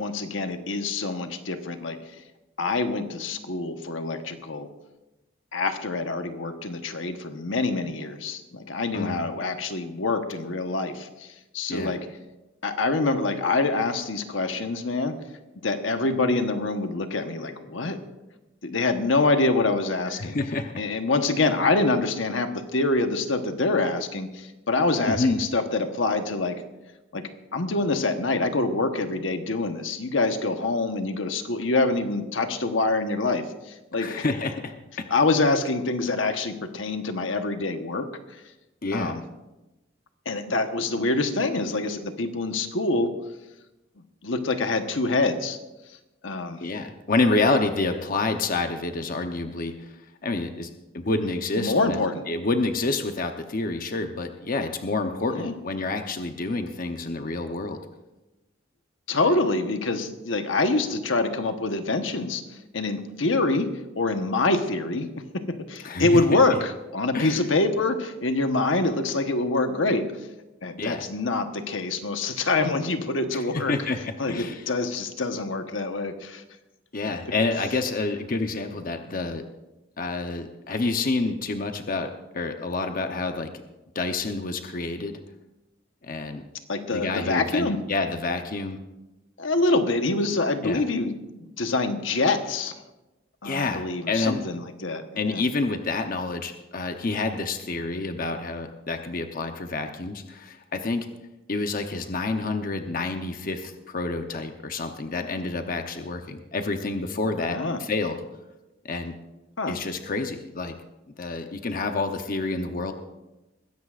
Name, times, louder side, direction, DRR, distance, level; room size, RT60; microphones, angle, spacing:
voice 1, 0.0-2.0 2.6-4.7 5.5-11.3 11.5-12.0 12.6-15.2 15.6-18.0 18.6-20.4 20.8-26.6 27.1-27.2 27.5-34.2 35.1-38.1 38.9-39.2 40.2-43.2 44.2-45.6 46.2-46.6 51.6-52.2 55.3-55.5 59.1-62.4 62.7-70.2 70.6-73.8 74.2-76.4 86.7-87.8 89.4-92.8 93.4-95.4 107.4-107.8 109.6-109.8, left 3 dB, 85° left, 7 dB, 1.2 m, -25 dB
voice 2, 20.2-20.8 25.1-25.4 33.9-35.1 38.8-39.2 46.6-49.8 50.2-52.0 52.3-57.8 59.2-59.4 65.8-66.4 67.1-67.4 70.8-71.0 73.3-74.6 76.9-79.4 80.0-83.5 83.9-85.2 86.1-86.4 86.9-88.8 90.6-90.8 93.4-94.4 95.2-101.1 101.5-108.2 108.8-109.1 109.7-110.7 111.2-112.9, left 3 dB, 45° left, 6 dB, 0.8 m, -28 dB
21.0 x 16.0 x 2.5 m, 1.0 s
head